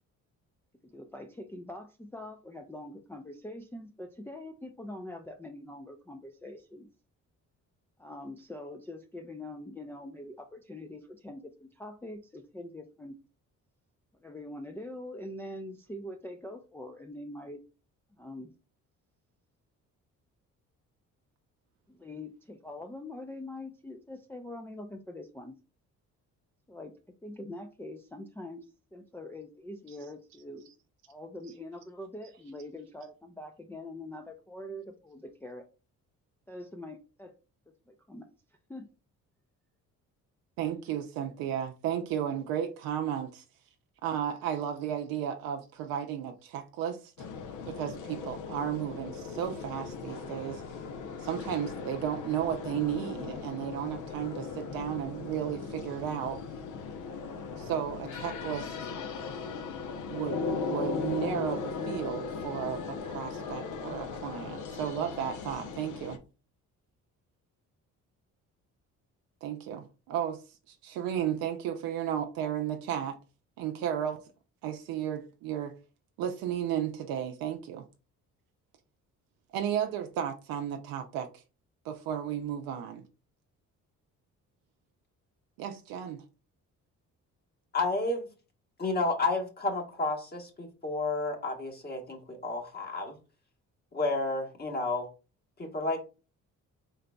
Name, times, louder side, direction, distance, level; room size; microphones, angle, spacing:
voice 1, 0.8-6.9 8.0-13.2 14.2-17.6 18.2-18.5 21.9-25.6 26.7-26.9 27.2-30.7 31.1-35.6 36.5-37.3 37.9-38.3 38.7-38.9, left 1 dB, 5° left, 0.4 m, -43 dB
voice 2, 40.6-43.4 44.0-47.1 47.7-50.6 51.2-56.4 57.6-58.9 60.1-66.2 69.4-73.2 73.6-74.2 74.6-75.7 76.2-77.8 79.5-81.3 81.8-83.0 85.6-86.2, right 9 dB, 90° right, 0.5 m, -34 dB
sound 1, 47.2-66.2, left 5 dB, 65° left, 0.7 m, -38 dB
voice 3, 87.7-88.3 88.8-93.2 93.9-95.1 95.6-96.0, left 3 dB, 30° left, 1.2 m, -31 dB
3.9 x 3.8 x 2.2 m
cardioid pair, 80°, 33 cm